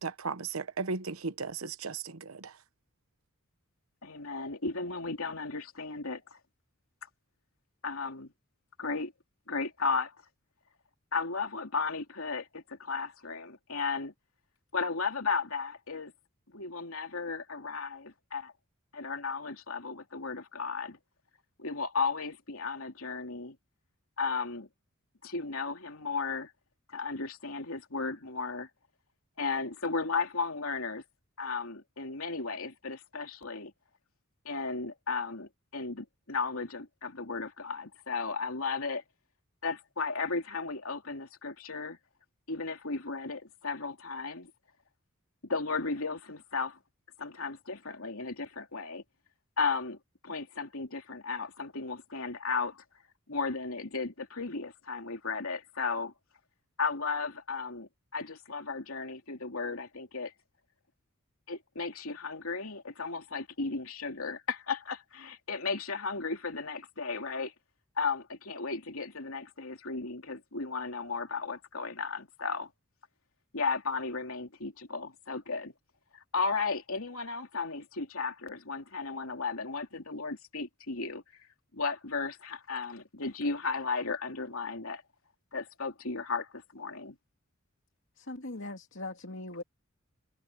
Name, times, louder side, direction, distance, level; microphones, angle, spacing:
voice 1, 0.0-2.6, right 4 dB, 80° right, 1.0 m, -36 dB
voice 2, 4.0-6.4 7.8-8.3 8.8-9.1 9.5-10.1 11.1-14.1 14.7-16.1 16.5-18.5 18.9-21.0 21.6-23.6 24.2-24.7 25.2-26.5 26.9-28.7 29.4-31.0 31.4-33.7 34.4-39.0 39.6-42.0 42.5-44.5 45.4-46.8 47.2-49.0 49.6-50.0 50.2-52.8 53.3-56.1 56.8-60.3 61.5-67.5 68.0-72.7 73.5-75.7 76.1-81.2 81.7-85.0 85.5-87.2, left 4 dB, 80° left, 3.1 m, -35 dB
voice 3, 88.2-89.6, left 2 dB, 65° left, 2.6 m, -40 dB
head